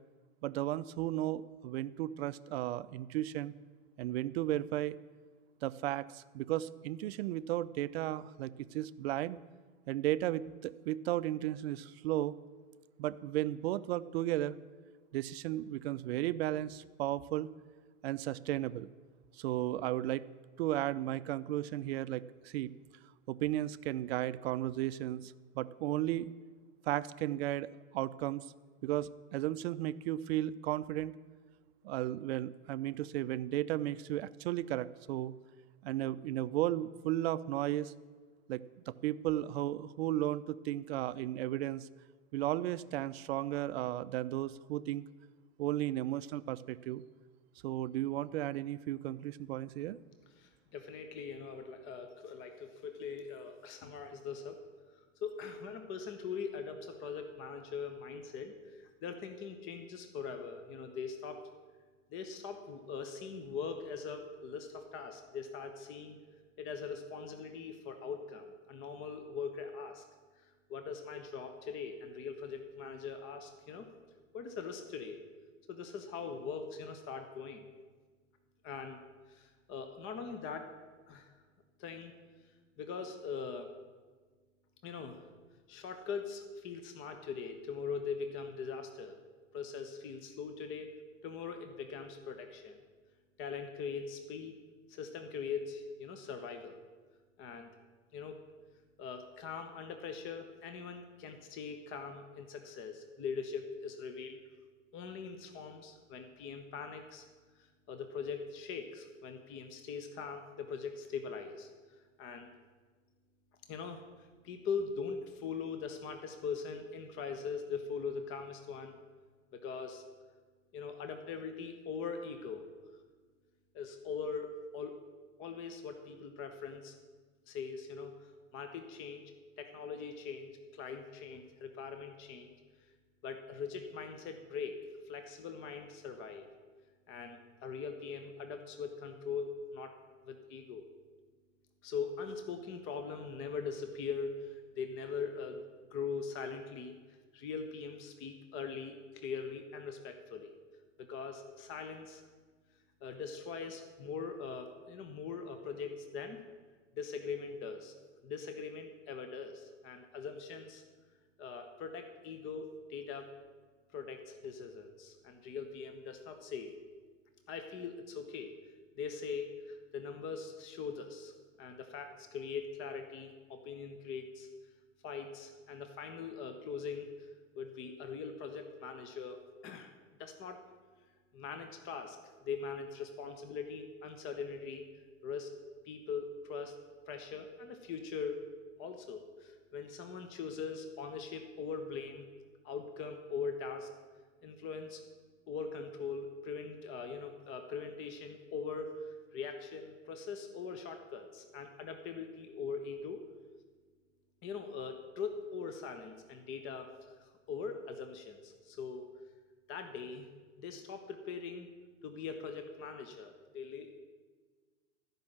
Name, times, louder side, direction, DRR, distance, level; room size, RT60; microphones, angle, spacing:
voice 1, 0.4-3.5 4.0-5.0 5.6-9.4 9.9-12.4 13.0-14.6 15.1-17.5 18.0-18.9 19.4-20.2 20.6-22.7 23.3-26.3 26.9-28.5 28.8-31.2 31.8-35.3 35.8-37.9 38.5-41.9 42.3-45.0 45.6-47.0 47.6-50.0, right 14 dB, 55° right, 16 dB, 0.5 m, -34 dB
voice 2, 50.4-54.6 54.9-61.4 62.1-66.2 66.6-70.0 70.4-73.9 74.3-75.2 75.7-77.7 78.6-79.0 79.3-80.7 81.1-81.3 81.8-82.1 82.8-83.7 84.8-85.2 85.7-89.2 89.5-91.0 91.2-92.8 93.4-94.6 94.9-96.8 97.4-97.7 98.1-98.4 99.0-104.4 104.9-107.3 107.6-111.7 112.2-112.5 113.7-119.0 119.5-120.0 120.7-122.7 123.7-124.9 125.4-126.9 127.5-129.3 129.6-132.6 133.2-134.8 135.0-136.5 137.1-140.0 140.2-140.9 141.8-145.6 145.9-146.9 147.3-150.5 151.0-152.2 153.0-156.4 156.9-157.9 158.2-160.8 161.4-163.3 163.9-166.7 167.5-168.5 169.0-171.3 171.6-174.5 175.0-177.3 177.6-179.9 180.2-180.6 181.3-182.2 182.4-184.9 185.2-185.5 185.8-186.7 187.1-188.4 188.8-192.3 192.6-193.9 194.4-195.0 195.5-203.2 204.4-209.1 209.7-210.3 210.6-211.7 212.0-214.0, left 5 dB, 30° left, 7 dB, 0.9 m, -41 dB
13.0 x 5.5 x 7.2 m, 1.4 s
hypercardioid pair, 115°, 38 cm